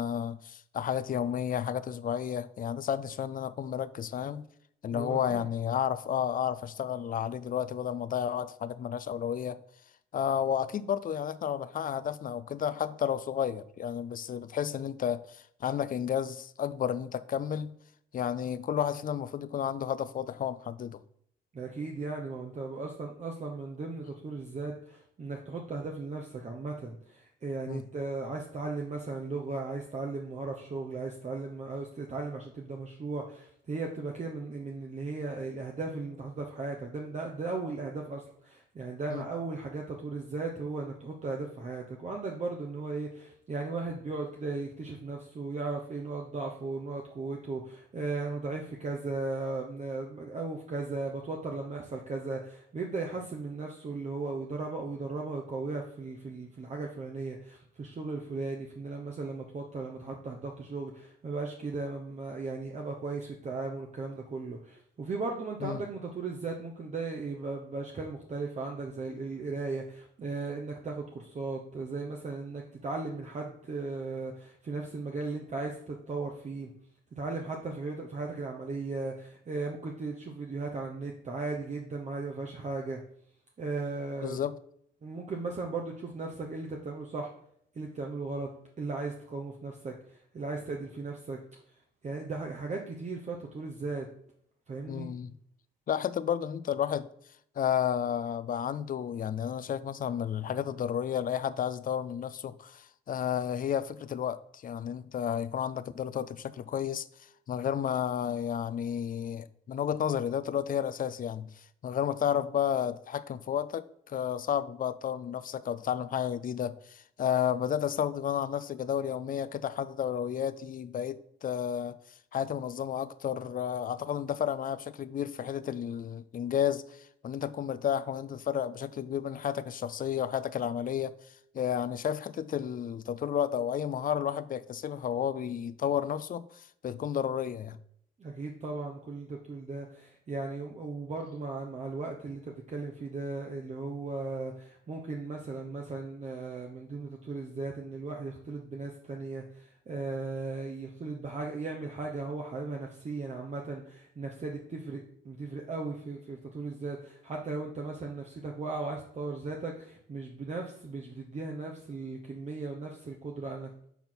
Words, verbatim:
حاجات يومية، حاجات أسبوعية، يعني ده ساعدني شوية إن أنا أكون مركز، فاهم؟ اللي هو مم. يعني أعرف أه أعرف أشتغل عليه دلوقتي بدل ما أضيع وقت في حاجات ملهاش أولوية. آه وأكيد برضو يعني إحنا لو بنحقق هدفنا أو كده حتى لو صغير يعني، بس بتحس إن أنت عندك إنجاز أكبر إن أنت تكمل. يعني كل واحد فينا المفروض يكون عنده هدف واضح هو محدده. اكيد يعني، ما هو انت اصلا اصلا من ضمن تطوير الذات انك تحط اهداف لنفسك عامه. يعني انت مم. عايز تتعلم مثلا لغه، عايز تتعلم مهاره في شغل، عايز تتعلم عايز تتعلم عشان تبدا مشروع. هي بتبقى كده من من اللي هي الاهداف اللي انت حاططها في حياتك. ده ده, ده اول الاهداف اصلا. يعني ده مع مم. اول حاجات تطوير الذات، هو انك تحط اهداف في حياتك. وعندك برضو ان هو ايه، يعني واحد بيقعد كده يكتشف نفسه، يعرف ايه نقط ضعفه ونقط قوته. آه، انا ضعيف في كذا، آه، او في كذا، بتوتر لما يحصل كذا. بيبدأ يحسن من نفسه اللي هو، ويدربها ويدربها ويقويها في ال- في ال- في الحاجة الفلانية، في الشغل الفلاني. في ان لما مثلا لما اتوتر، لما اتحط تحت ضغط شغل، ما بقاش كده، ما- يعني ابقى كويس في التعامل والكلام ده كله. وفي برضه ما انت عندك مم. من تطوير الذات، ممكن ده يبقى باشكال مختلفة عندك، زي ال- القراية. آه، انك تاخد كورسات، زي مثلا انك تتعلم من حد آه، في نفس المجال اللي انت عايز تتطور فيه. تتعلم حتى في حياتك في حياتك العملية. آه، ممكن ت- تشوف فيديوهات على النت عادي جدا، ما عادي، ما فيهاش حاجة. آه، بالظبط. ممكن مثلا برضو تشوف نفسك ايه اللي انت بتعمله صح، ايه اللي بتعمله غلط، ايه اللي عايز تقاومه في نفسك، إيه اللي عايز تعدل في نفسك. يعني ده ح- حاجات كتير فيها تطوير الذات. فاهمني؟ مم. لا، حتى برضه ان انت الواحد آه بقى عنده، يعني انا شايف مثلا من الحاجات الضرورية لأي حد عايز يطور من نفسه آه هي فكرة الوقت. يعني انت يكون عندك إدارة وقت بشكل كويس، من غير ما يعني من وجهة نظري إدارة الوقت هي الأساس يعني. من غير ما تعرف بقى تتحكم في وقتك آه صعب بقى تطور من نفسك أو تتعلم حاجة جديدة. آه بدأت أستخدم أنا عن نفسي جداول يومية كده، أحدد أولوياتي، بقيت آه حياتي منظمة أكتر. آه، أعتقد إن ده فرق معايا بشكل كبير في حتة الإنجاز، وإن أنت تكون مرتاح، وإن أنت تفرق بشكل كبير بين حياتك الشخصية وحياتك العملية. يعني شايف حتة التطوير الوقت أو أي مهارة الواحد بيكتسبها وهو بيطور نفسه بتكون ضرورية يعني. اكيد طبعا، كل اللي انت بتقول ده يعني. وبرضه مع مع الوقت اللي انت بتتكلم فيه ده، اللي هو ممكن مثلا مثلا آه، من ضمن تطوير الذات ان الواحد يختلط بناس تانية. آه، يختلط بحاجة، يعمل حاجة هو حاببها نفسيا عامة. النفسية دي بتفرق بتفرق قوي في في تطوير الذات. حتى لو انت مثلا نفسيتك واقعة وعايز تطور ذاتك، مش بنفس مش بتديها نفس الكمية ونفس القدرة على انك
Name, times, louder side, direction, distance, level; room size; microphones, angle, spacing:
voice 1, 0.0-4.5 4.8-9.6 10.1-17.8 18.1-21.0 27.7-27.8 39.1-39.2 65.6-65.8 84.2-84.6 94.9-95.3 95.9-97.1 97.6-107.1 107.5-122.0 122.3-131.1 131.5-137.8, left 9 dB, 45° left, 0.5 m, -32 dB
voice 2, 4.9-5.5 21.5-76.7 77.1-83.0 83.6-84.4 85.0-87.3 87.7-88.5 88.8-91.4 92.0-94.1 94.7-95.1 138.2-163.8, right 3 dB, 35° right, 0.9 m, -37 dB
6.9 x 4.3 x 3.9 m
cardioid pair, 90°, 20 cm